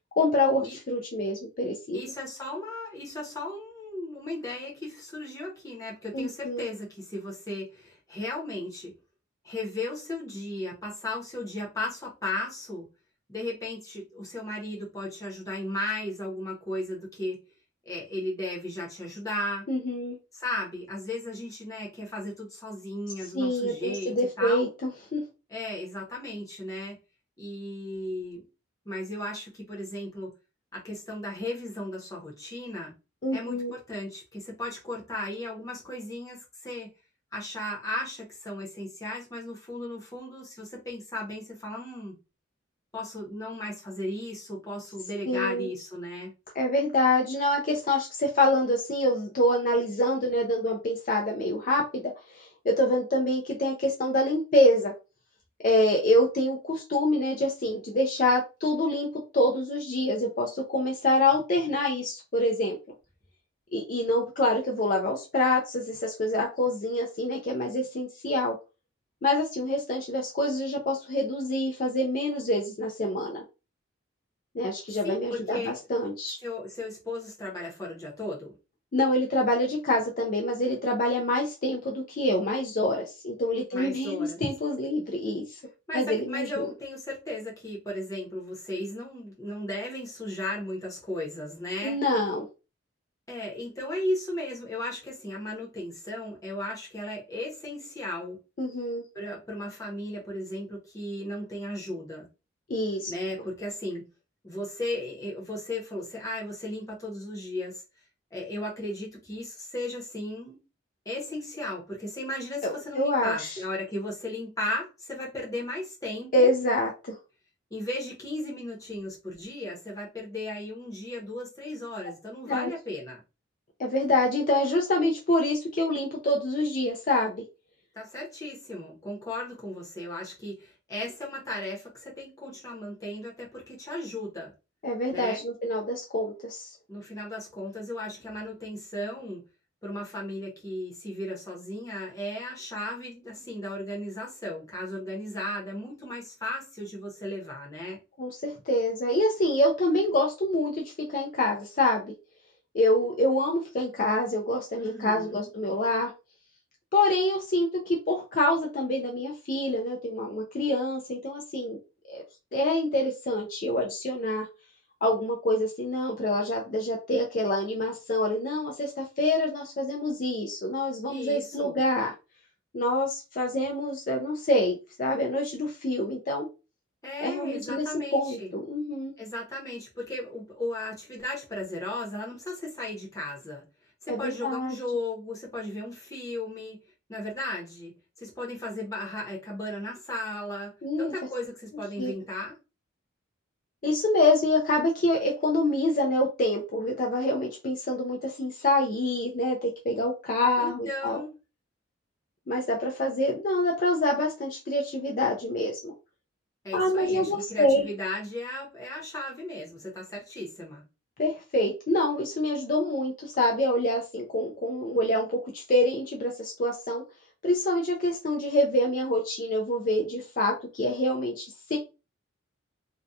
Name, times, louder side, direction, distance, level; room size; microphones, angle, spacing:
voice 1, 0.2-2.0 6.1-6.6 19.7-20.2 23.3-25.2 33.2-33.7 45.3-45.7 46.6-54.9 55.6-59.1 59.3-62.8 63.7-68.5 69.2-73.4 74.5-76.4 78.9-85.6 85.9-86.7 91.8-92.5 98.6-99.0 102.7-103.1 112.6-113.6 116.3-117.2 122.5-122.7 123.8-127.4 134.8-136.7 148.2-150.8 151.1-152.1 152.7-156.1 156.9-161.8 162.1-162.2 162.5-164.5 165.0-172.1 172.7-176.5 177.2-177.8 178.1-179.1 184.1-184.8 190.8-191.1 192.0-192.1 193.8-201.2 202.5-205.9 206.7-207.9 211.2-217.0 217.4-221.8, left 1 dB, 45° left, 0.4 m, -26 dB
voice 2, 1.9-8.9 9.4-12.9 13.3-17.4 17.9-19.7 20.3-24.7 25.5-26.9 27.4-28.4 28.8-30.3 30.7-32.9 33.3-36.9 37.3-42.2 42.9-46.3 75.0-75.7 76.4-78.5 83.7-84.4 85.9-92.0 93.3-98.4 99.1-102.3 103.1-104.0 104.4-107.8 108.3-110.6 111.1-116.5 117.7-123.2 127.9-134.5 135.1-135.4 136.9-139.4 139.8-148.0 154.8-155.5 171.1-171.8 177.0-178.5 179.2-183.6 184.0-186.8 187.1-187.9 188.2-190.7 191.0-192.6 200.6-201.4 206.6-210.8, left 1 dB, 15° left, 0.8 m, -35 dB
2.7 x 2.2 x 2.3 m
head